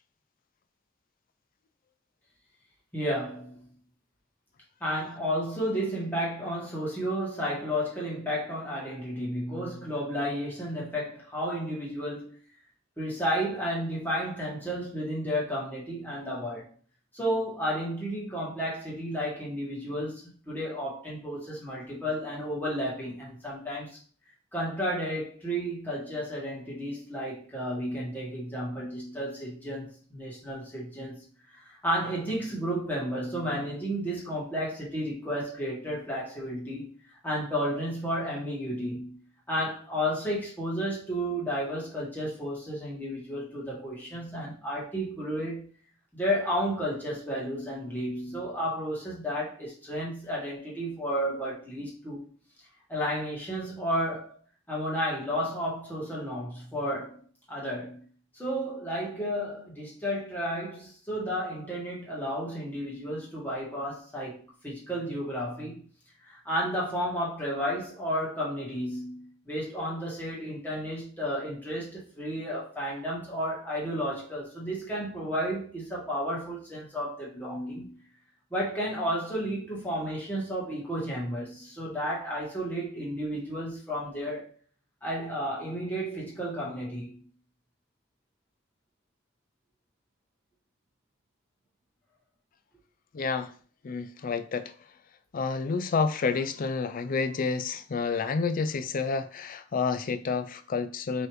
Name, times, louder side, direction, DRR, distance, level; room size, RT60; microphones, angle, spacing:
voice 1, 2.9-3.7 4.8-12.4 13.0-16.7 17.1-24.0 24.5-31.2 31.5-36.9 37.2-39.1 39.5-45.7 46.1-52.3 52.9-54.3 54.7-57.2 57.5-58.0 58.3-65.9 66.3-77.9 78.5-84.4 85.0-87.2, equal, 10° left, -6 dB, 1.6 m, -32 dB
voice 2, 93.1-93.5 93.8-94.7 95.3-101.3, left 4 dB, 45° left, 10 dB, 0.4 m, -29 dB
4.7 x 3.2 x 3.1 m, 0.42 s
head